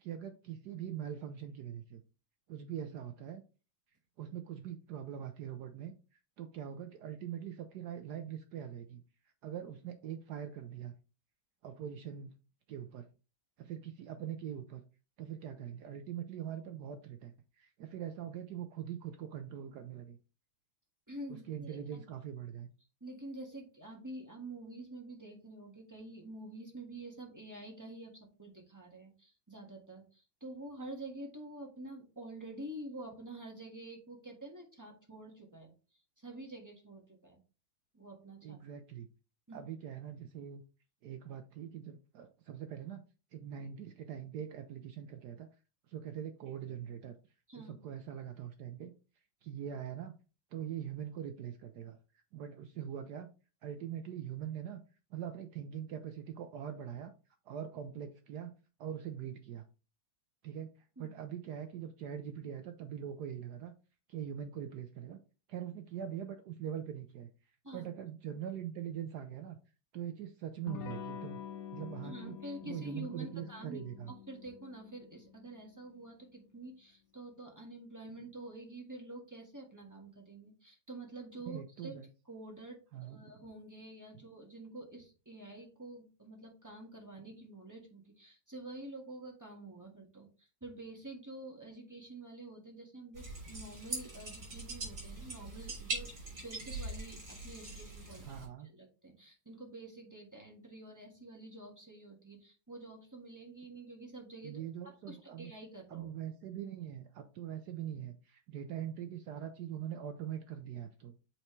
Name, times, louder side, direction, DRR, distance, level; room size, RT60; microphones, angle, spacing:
voice 1, 0.0-2.0 2.5-3.4 4.2-5.9 6.4-9.0 9.4-10.9 11.6-12.3 12.7-13.1 13.6-14.8 15.2-20.2 21.3-22.7 38.4-39.1 39.5-40.6 41.0-43.0 43.3-45.5 45.9-47.1 47.5-48.9 49.4-50.1 50.5-52.0 52.3-53.3 53.6-54.8 55.1-57.1 57.5-59.6 60.4-63.7 64.1-65.2 65.5-67.3 67.7-69.6 69.9-71.4 71.7-72.4 72.6-74.1 81.5-82.1 82.9-83.2 98.2-98.7 104.4-105.5 105.9-111.1, right 9 dB, 70° right, 8 dB, 1.0 m, -42 dB
voice 2, 21.1-22.0 23.0-35.7 36.2-37.4 37.9-38.6 39.5-39.6 47.5-47.8 61.0-61.1 67.6-67.9 72.0-73.8 74.1-81.9 82.3-96.1 96.4-98.3 98.6-106.1, right 1 dB, 10° right, -1 dB, 1.4 m, -48 dB
Electric guitar / Strum, 70.7-76.0, left 9 dB, 65° left, 0.9 m, -47 dB
sound 1, 93.1-98.5, right 2 dB, 45° right, 4.2 m, -42 dB
7.9 x 4.4 x 3.1 m, 0.35 s
omnidirectional pair, 2.1 m